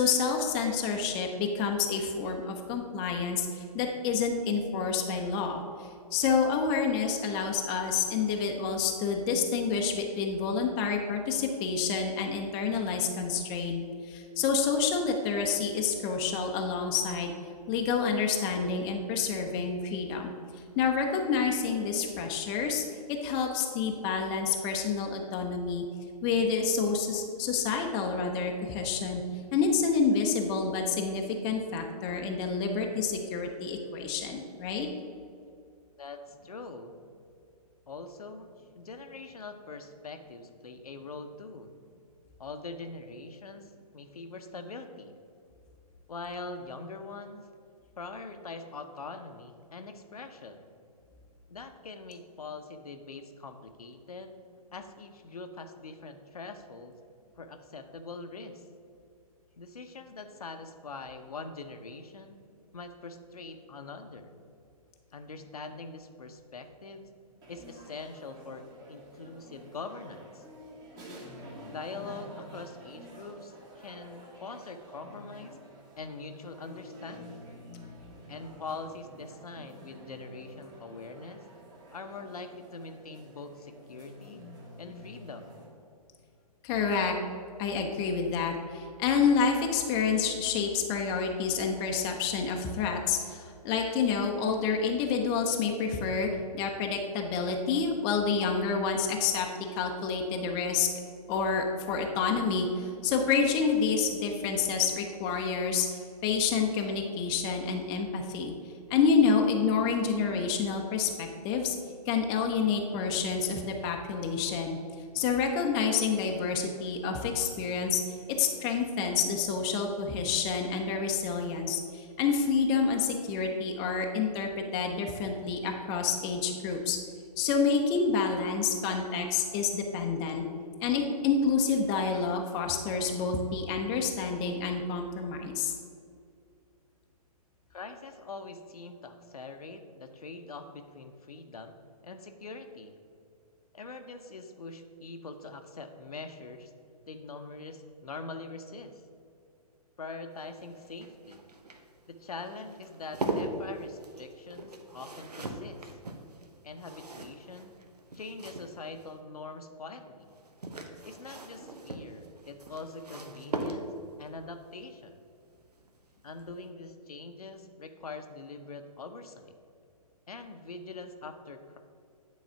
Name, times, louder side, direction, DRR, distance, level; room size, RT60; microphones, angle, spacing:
voice 1, 0.0-17.3 17.7-20.3 20.8-25.8 26.2-29.2 29.5-34.9 86.6-87.2 87.6-99.5 99.7-100.9 101.3-108.5 108.9-111.7 112.1-114.8 115.1-118.0 118.4-127.0 127.4-130.4 130.8-135.7, left 5 dB, 20° left, 2 dB, 0.6 m, -28 dB
voice 2, 36.0-36.9 37.9-38.5 38.7-41.7 42.4-45.1 46.1-47.5 48.0-50.7 51.5-54.4 54.7-56.9 57.4-58.6 59.6-62.4 62.7-64.3 65.1-67.1 67.5-70.4 71.7-75.5 76.0-77.5 78.3-81.4 81.9-84.4 84.8-85.7 137.7-141.8 142.0-142.9 143.7-146.7 147.1-149.0 150.0-151.4 152.1-155.8 156.6-157.8 158.1-160.3 161.0-163.9 164.2-165.2 166.2-169.5 170.3-171.8, left 3 dB, 65° left, 6 dB, 0.8 m, -43 dB
sound 1, 67.4-85.6, equal, 20° right, 1.4 m, -49 dB
sound 2, 150.3-159.2 160.3-164.2 165.8-166.1 166.4-166.5, right 2 dB, 80° right, 0.9 m, -40 dB
9.4 x 4.0 x 5.6 m, 2.4 s
figure-of-eight pair, 125°, 20 cm